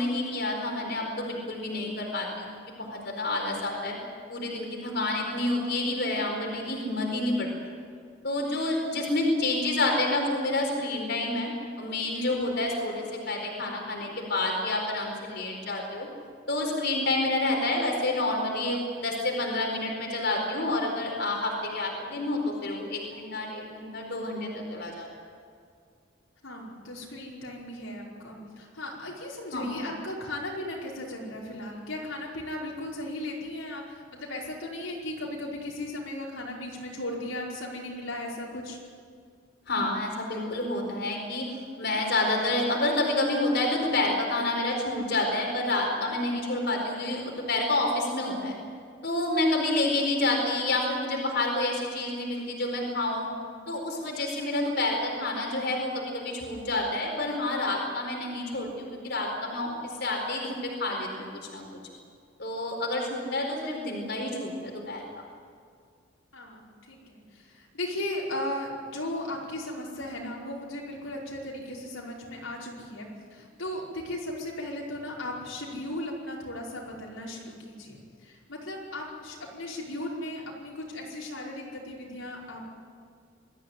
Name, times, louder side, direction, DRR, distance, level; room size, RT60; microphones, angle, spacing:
voice 1, 0.0-4.0 4.3-7.5 8.2-11.5 11.8-16.1 16.5-25.1 29.5-29.7 39.7-41.4 41.8-48.5 49.0-53.3 53.7-61.6 62.4-65.1, left 2 dB, 55° left, 0 dB, 4.5 m, -29 dB
voice 2, 26.4-38.8 66.3-82.6, left 1 dB, 85° left, -3 dB, 5.0 m, -36 dB
22.0 x 15.0 x 10.0 m, 2.1 s
head